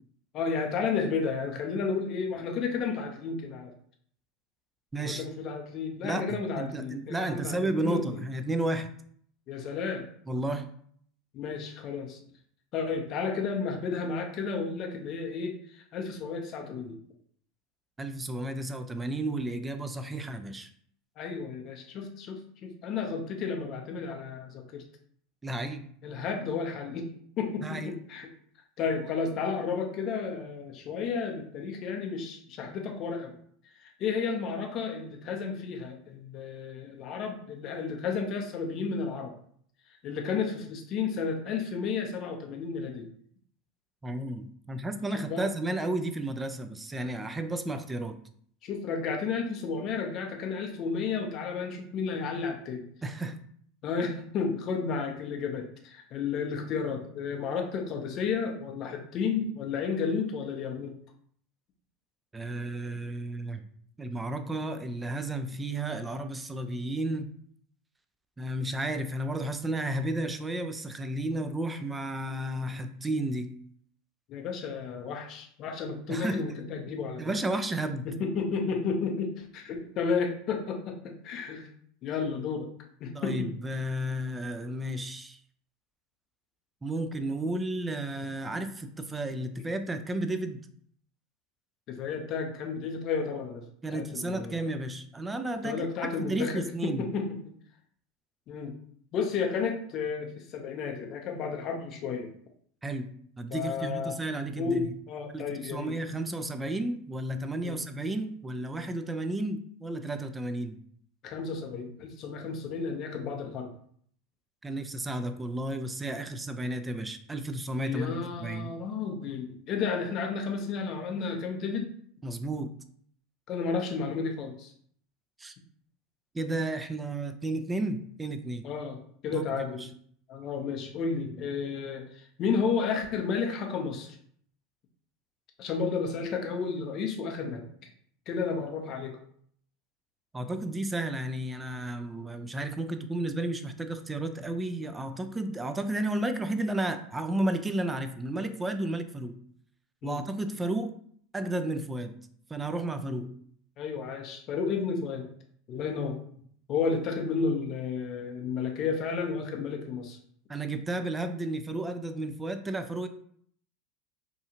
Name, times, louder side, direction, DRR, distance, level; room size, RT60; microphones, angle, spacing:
voice 1, 0.3-3.7 5.0-8.2 9.5-10.1 11.3-12.2 12.7-17.0 21.2-24.8 26.0-27.1 27.4-28.3 28.8-33.3 33.8-39.3 40.0-43.1 45.1-45.5 48.6-52.8 53.8-61.0 74.3-77.2 78.0-81.7 82.0-82.7 83.0-83.5 91.9-93.6 93.9-94.5 95.6-97.5 98.5-98.7 99.1-102.3 103.5-104.2 104.6-105.9 107.6-107.8 111.2-113.7 117.8-121.9 123.5-124.7 128.6-129.0 129.2-129.9 130.3-134.2 135.6-137.6 138.3-139.2 150.0-150.2 153.0-153.2 153.8-155.3 155.7-156.2 156.7-160.2, left 5 dB, 45° left, 3 dB, 0.6 m, -32 dB
voice 2, 4.9-5.2 6.0-8.9 10.3-10.7 18.0-20.7 25.4-25.9 27.6-28.0 44.0-48.1 53.0-53.4 62.3-63.6 64.0-67.3 68.4-73.5 76.1-76.5 77.2-78.1 83.1-85.4 86.8-90.7 93.8-95.9 96.2-97.1 102.8-104.9 105.3-110.8 114.6-118.7 122.2-122.7 125.4-125.6 126.3-128.6 129.3-129.4 129.7-129.9 140.3-149.4 150.0-150.9 151.3-152.1 152.5-153.3 160.5-163.1, right 1 dB, 15° right, 9 dB, 0.3 m, -32 dB
2.7 x 2.3 x 2.8 m, 0.62 s
hypercardioid pair, 90°, 0 cm